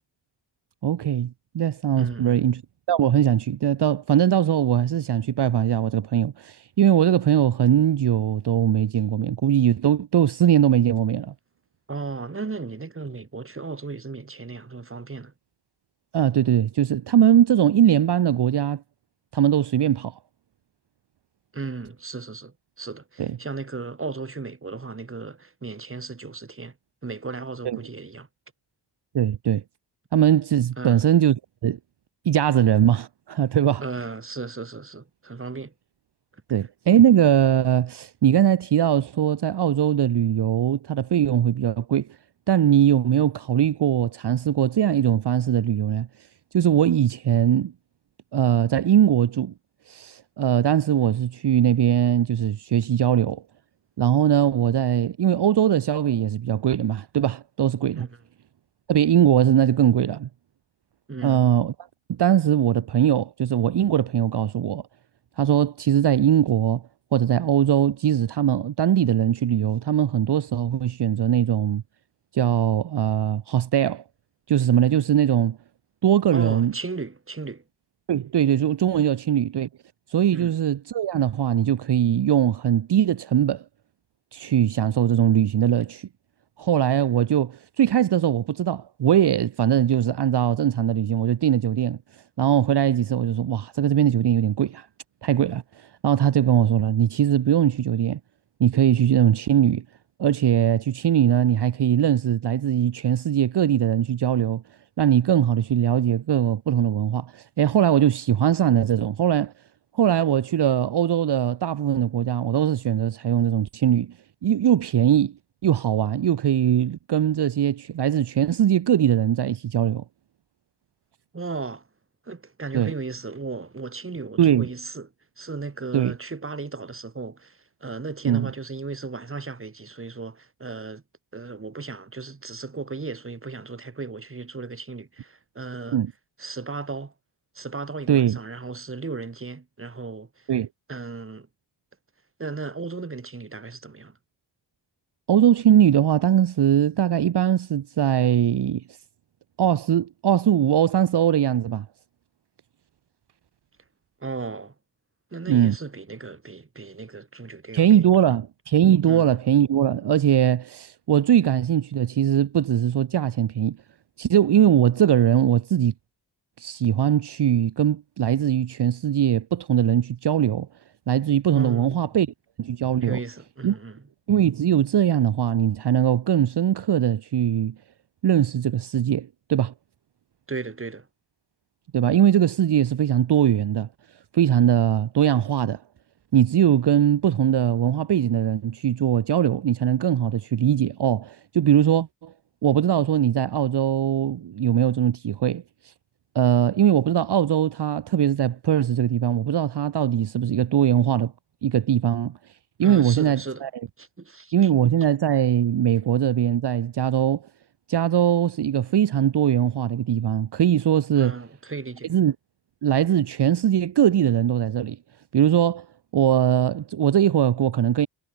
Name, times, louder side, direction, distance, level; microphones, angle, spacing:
voice 1, 0.8-2.6 2.9-11.3 16.1-18.8 19.3-20.1 23.2-23.3 27.7-27.8 29.1-29.6 30.1-31.4 31.6-31.8 32.3-33.8 36.5-42.1 42.5-46.1 46.5-47.7 48.3-49.5 49.9-53.4 54.0-58.1 58.9-60.3 61.2-61.7 62.1-64.8 65.4-66.8 67.1-71.8 72.3-74.0 74.5-75.6 76.0-76.7 78.1-79.7 80.1-83.6 84.3-86.1 86.6-92.0 92.4-94.9 95.2-98.2 98.6-99.8 100.2-104.6 105.0-109.5 109.9-114.1 114.4-115.3 115.6-120.0 122.7-122.9 124.4-124.7 125.9-126.1 128.2-128.5 135.9-136.1 138.1-138.4 140.5-140.7 145.3-148.8 149.6-151.9 155.5-155.7 157.7-163.8 164.2-165.9 166.6-170.7 171.1-172.3 172.6-173.2 173.6-173.7 174.3-177.7 178.2-179.7 181.9-183.9 184.3-185.8 186.3-192.3 192.6-195.9 196.3-201.3 201.6-202.3 202.8-203.7 204.5-207.4 207.9-211.4 212.1-212.3 212.8-215.0 215.3-215.9 216.1-218.1, right 10 dB, 70° right, 0.8 m, -21 dB
voice 2, 2.0-2.5 11.9-15.3 21.5-26.8 27.0-28.3 30.8-31.0 33.8-35.7 36.3-36.4 58.0-58.2 61.1-61.4 76.3-77.6 80.3-80.5 121.3-121.9 122.2-125.1 125.4-131.0 131.3-136.0 136.4-137.1 137.5-140.5 140.9-141.5 142.4-144.2 154.2-154.7 155.3-158.1 159.1-159.4 171.5-172.0 173.0-174.1 180.5-181.1 202.8-203.7 204.0-204.7 211.1-212.1, right 4 dB, 30° right, 3.1 m, -35 dB
wide cardioid pair, 175°, 41 cm